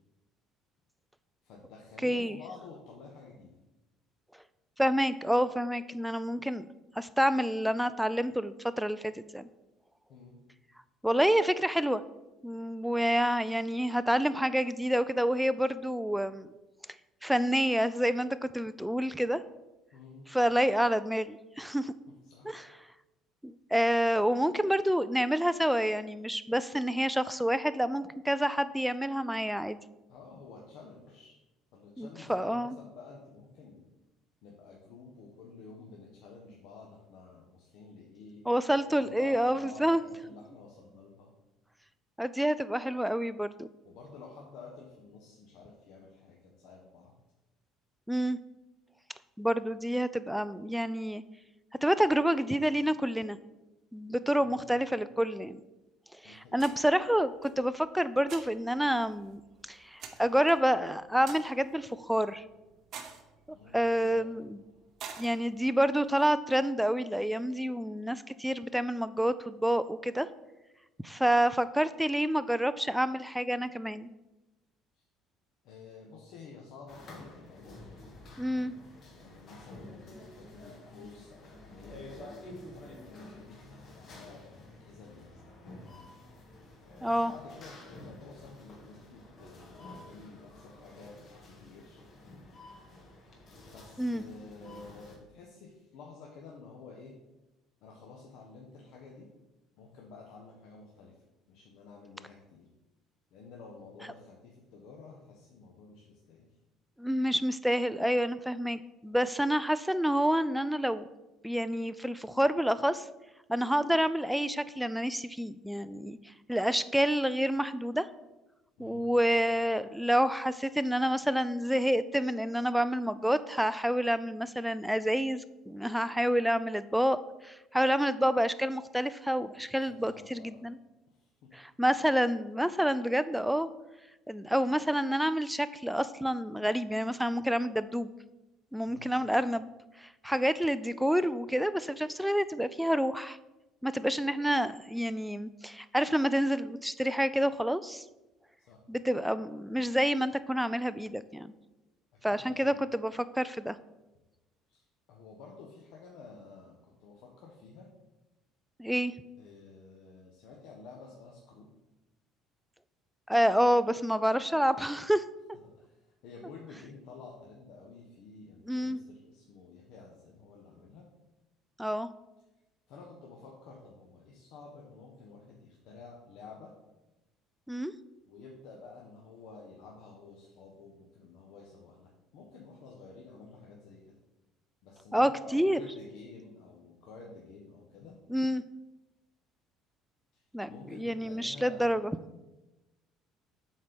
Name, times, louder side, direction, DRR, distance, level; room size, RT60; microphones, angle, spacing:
voice 1, 1.4-3.5 10.1-10.4 19.9-20.3 22.2-22.5 30.1-31.3 31.7-33.8 34.4-38.4 39.0-41.3 43.8-47.1 54.4-54.8 56.2-56.7 63.5-64.4 74.9-75.0 75.6-77.9 79.1-86.0 87.0-92.0 93.7-97.2 97.8-99.3 99.8-101.2 101.5-102.7 103.3-106.5 118.8-119.1 129.9-130.6 131.1-131.5 138.9-139.2 148.6-148.8 152.1-152.2 152.5-152.8 154.7-157.9 159.4-161.7 165.8-171.0 172.9-176.7 178.3-184.1 184.8-188.2 190.3-190.4 190.7-192.1, left 4 dB, 75° left, -1 dB, 1.1 m, -51 dB
voice 2, 2.0-2.4 4.8-6.7 7.0-9.4 11.0-12.0 12.4-16.5 17.2-19.4 20.3-21.9 22.5-22.6 23.4-29.8 32.0-32.7 38.5-40.0 42.2-43.7 48.1-48.4 49.4-51.2 51.8-53.4 53.9-55.6 56.2-62.4 63.7-64.6 65.2-70.3 71.0-74.1 78.4-78.7 87.0-87.3 94.0-94.2 107.0-111.1 111.4-113.1 113.5-116.2 116.5-118.1 118.8-127.2 127.4-130.8 131.5-133.7 134.3-138.1 138.7-139.7 140.0-143.4 143.8-148.0 148.9-151.5 152.2-153.8 158.8-159.1 163.3-165.2 168.7-169.0 171.8-172.1 177.7-177.9 185.1-185.8 188.3-188.6 190.5-190.7 190.9-192.1, equal, ahead, 14 dB, 0.3 m, -28 dB
sound 1, 56.5-66.3, right 6 dB, 55° right, 1.0 m, -50 dB
sound 2, 76.9-95.2, left 2 dB, 45° left, 2.0 m, -50 dB
7.6 x 4.3 x 5.2 m, 1.0 s
cardioid pair, 110°, 0 cm